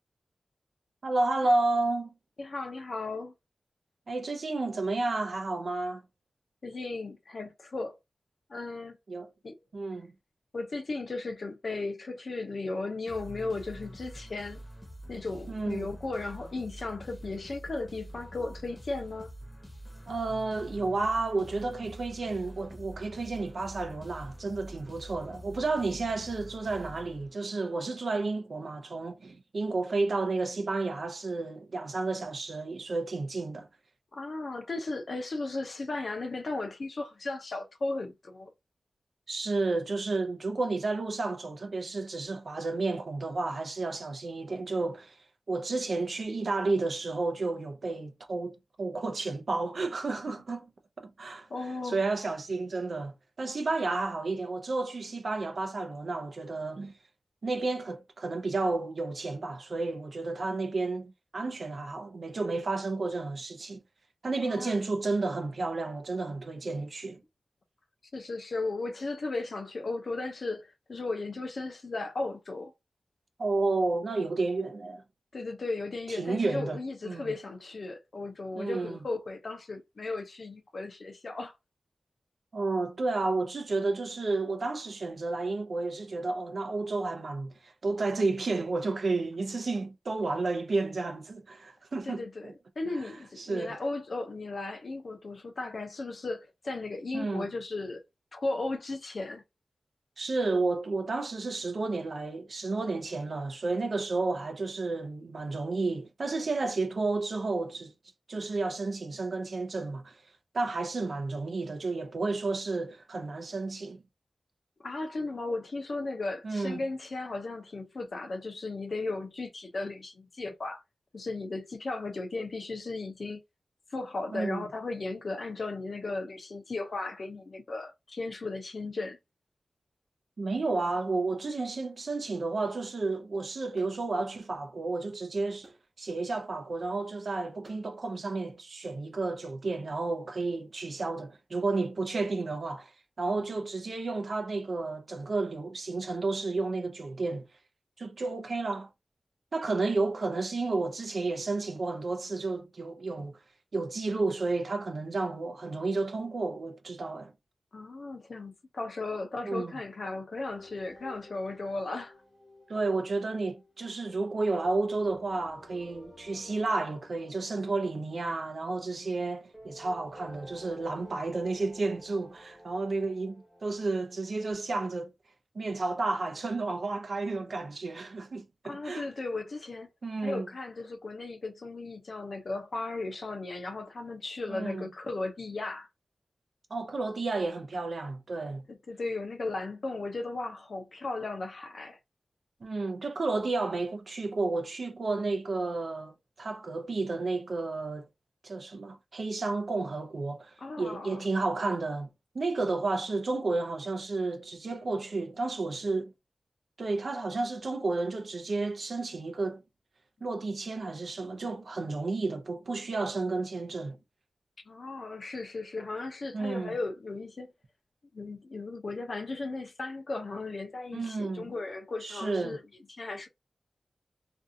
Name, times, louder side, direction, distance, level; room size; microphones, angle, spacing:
voice 1, 1.0-2.1 4.1-6.0 9.1-9.3 9.7-10.1 15.5-15.9 20.1-33.7 39.3-45.1 45.5-50.7 51.0-51.5 51.8-56.9 57.4-63.8 64.2-67.2 73.4-75.0 76.1-77.3 78.6-79.0 82.5-92.5 93.0-93.1 93.4-93.8 97.1-97.5 100.2-107.9 108.3-110.2 110.5-114.0 116.4-116.8 124.3-124.7 130.4-135.7 136.0-142.9 143.2-147.5 148.0-148.9 149.5-153.4 153.7-157.3 159.4-159.8 162.7-175.1 175.5-179.1 180.0-180.5 184.5-184.9 186.7-188.7 192.6-198.1 198.4-202.1 202.3-206.1 206.8-209.6 210.2-214.0 216.3-216.8 220.9-221.5 222.0-222.6, right 3 dB, 65° right, 0.5 m, -31 dB
voice 2, 2.4-3.3 6.6-7.9 8.5-9.0 9.4-9.6 10.5-14.6 15.1-19.3 34.1-38.5 51.5-52.0 64.4-64.8 68.1-72.7 75.3-81.5 92.0-98.0 98.3-99.4 114.8-120.8 121.1-123.4 123.9-129.2 143.4-143.5 149.9-150.0 157.7-162.2 178.6-179.9 180.2-185.9 188.7-192.0 200.6-201.3 214.7-217.5 218.1-222.6 223.0-223.3, left 3 dB, 60° left, 0.6 m, -36 dB
sound 1, 13.1-27.6, equal, 20° left, 0.8 m, -46 dB
sound 2, 133.8-134.1 135.6-135.8 137.6-137.9, right 1 dB, 50° right, 0.9 m, -52 dB
sound 3, 160.4-174.5, equal, 20° right, 1.0 m, -53 dB
2.5 x 2.4 x 2.6 m
wide cardioid pair, 95°, 0 cm